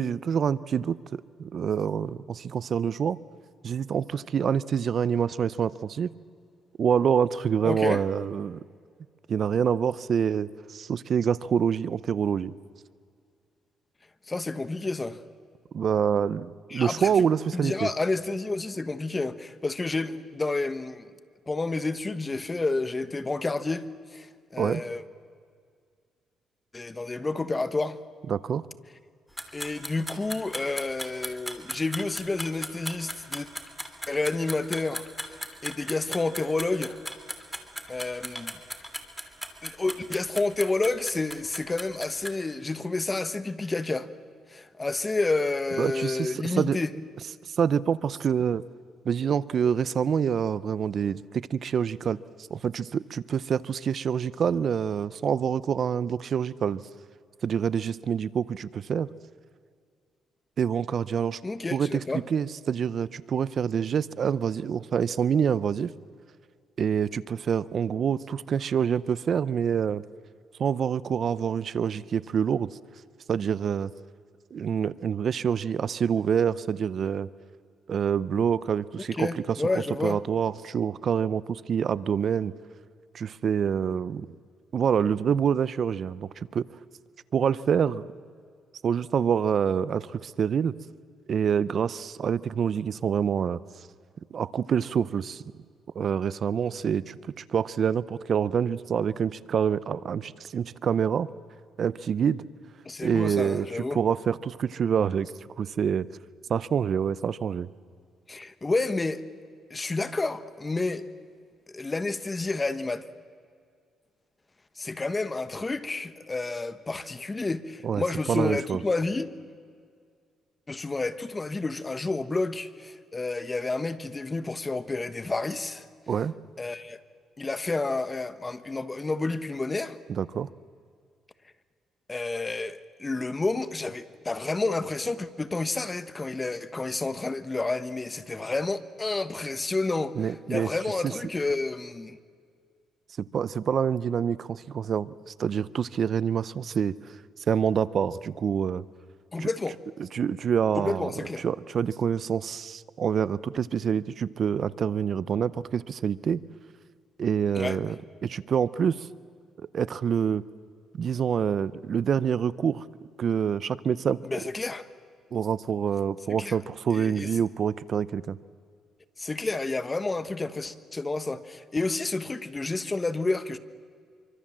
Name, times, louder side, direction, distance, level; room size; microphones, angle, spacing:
voice 1, 0.0-3.2 3.6-6.1 6.8-8.6 9.3-12.5 15.7-17.9 24.6-24.8 28.3-28.6 45.8-46.8 47.5-48.6 49.1-52.2 52.5-56.8 57.4-59.1 60.6-61.4 61.7-65.9 66.8-70.0 70.6-72.7 73.3-73.9 74.5-77.3 77.9-79.6 80.0-82.5 83.1-84.3 84.7-86.7 87.3-88.0 88.8-90.7 91.3-93.6 94.3-95.4 95.9-101.3 101.8-102.4 103.0-105.3 105.6-106.1 106.5-107.7 117.8-118.8 126.1-126.3 130.1-130.5 140.2-140.7 143.3-146.9 147.5-148.8 149.4-149.5 150.1-151.1 151.4-156.4 157.2-158.0 158.2-159.1 159.6-160.4 161.0-162.9 163.2-164.2 165.3-168.4, right 7 dB, 55° right, 0.6 m, -26 dB
voice 2, 7.6-8.0 14.3-15.2 16.7-17.1 17.5-21.1 21.5-23.9 24.1-25.0 26.7-28.0 29.5-33.5 34.1-37.0 37.9-38.6 39.6-44.1 44.5-46.9 61.4-62.2 79.2-80.2 102.8-104.0 108.3-109.2 109.7-111.0 111.7-113.0 114.8-119.3 120.7-125.8 126.6-127.0 127.4-130.0 132.1-142.2 149.3-149.8 150.7-151.4 157.5-157.8 164.2-164.9 166.4-166.6 166.9-167.3 169.2-173.6, left 3 dB, 25° left, 1.3 m, -30 dB
sound 1, 29.4-42.3, equal, ahead, 2.9 m, -36 dB
26.0 x 24.5 x 7.5 m
cardioid pair, 90°, 0 cm